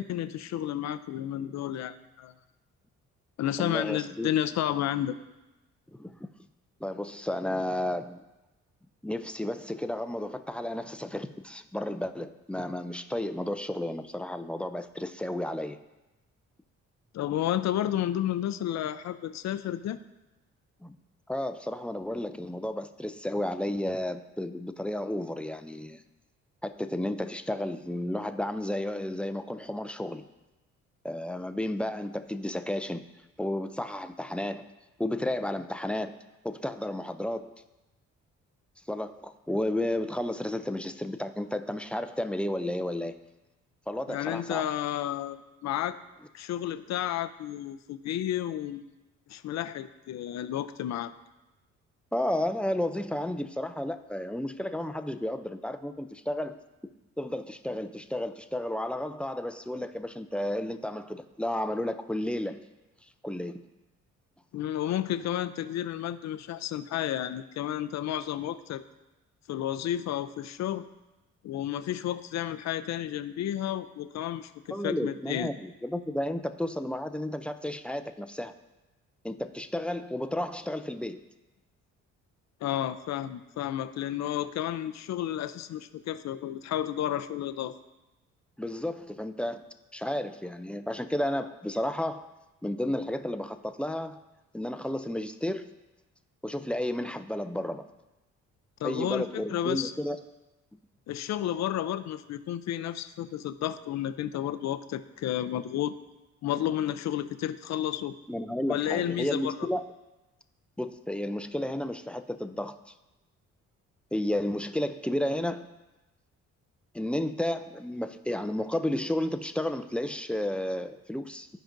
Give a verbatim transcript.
دنيا الشغل معاكم اليومين دول يعني؟ أنا سامع إن الدنيا صعبة عندك. طيب بص، انا نفسي بس كده اغمض وافتح على نفسي سافرت بره البلد. ما, ما مش طايق موضوع الشغل يعني، بصراحه الموضوع بقى ستريس قوي عليا. طب هو أنت برضو من ضمن الناس اللي حابة تسافر ده؟ اه بصراحه ما انا بقول لك الموضوع بقى ستريس قوي عليا ب- بطريقه اوفر يعني. حته ان انت تشتغل الواحد ده عامل زي زي ما يكون حمار شغل. آه، ما بين بقى انت بتدي سكاشن وبتصحح امتحانات وبتراقب على امتحانات وبتحضر محاضرات وصل لك، وبتخلص رساله الماجستير بتاعك. انت انت مش عارف تعمل ايه ولا ايه ولا ايه. فالوضع يعني بصراحه أنت صعب. معاك الشغل بتاعك وفوقيه ومش ملاحق الوقت معاك. اه انا الوظيفه عندي بصراحه لا يعني، المشكله كمان ما حدش بيقدر. انت عارف ممكن تشتغل، تفضل تشتغل تشتغل تشتغل وعلى غلطه واحده بس يقول لك يا باشا انت ايه اللي انت عملته ده؟ لا عملوا لك كل ليله كليه. مم، وممكن كمان التقدير المادي مش أحسن حاجة يعني، كمان أنت معظم وقتك في الوظيفة أو في الشغل ومفيش وقت تعمل حاجة تاني جنبيها، وكمان مش مكفاك خالص ماديا. نهائي يا باشا، ده انت بتوصل لمرحله ان انت مش عارف تعيش حياتك نفسها. انت بتشتغل وبتروح تشتغل في البيت. اه فاهم فاهمك، لأنه كمان الشغل الأساسي مش مكفي، فبتحاول تدور على شغل إضافي. بالظبط، فانت مش عارف يعني. عشان كده انا بصراحه من ضمن الحاجات اللي بخطط لها ان انا اخلص الماجستير واشوف لي اي منحه في بلد بره بقى، طب اي هو بلد الفكرة اوروبيه بس كده. الشغل بره برضه مش بيكون فيه نفس فكرة الضغط، وإنك أنت برضه وقتك آه، مضغوط ومطلوب منك شغل كتير تخلصه، ما انا هقول لك ولا إيه حاجه، هي الميزة بره؟ المشكله. بص، هي المشكله هنا مش في حته الضغط. هي المشكله الكبيره هنا ان انت مف- يعني مقابل الشغل اللي انت بتشتغله ما بتلاقيش آه، فلوس.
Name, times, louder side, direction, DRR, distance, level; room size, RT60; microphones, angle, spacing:
voice 1, 0.0-2.3 3.4-5.2 17.1-20.0 44.1-46.0 46.3-48.9 49.3-51.1 64.5-68.8 69.5-70.8 71.4-75.5 82.6-87.7 98.8-99.9 101.1-106.0 106.4-108.2 108.7-109.6, left 11 dB, 65° left, 12 dB, 0.5 m, -31 dB
voice 2, 3.6-4.3 5.9-6.2 6.8-8.2 9.0-15.8 20.8-21.0 21.3-26.0 26.6-30.2 31.0-33.1 33.4-34.7 35.0-36.2 36.4-37.5 38.9-43.2 43.9-44.7 52.1-56.6 57.2-62.6 63.2-63.6 74.7-78.5 79.2-81.2 88.6-89.6 89.9-92.3 92.6-94.2 94.5-95.7 96.4-97.9 98.8-100.2 100.7-100.8 108.3-109.8 110.8-112.9 114.1-115.7 116.9-121.5, left 1 dB, 5° left, 9 dB, 0.4 m, -32 dB
14.0 x 5.0 x 2.6 m, 1.0 s
cardioid pair, 90°, 30 cm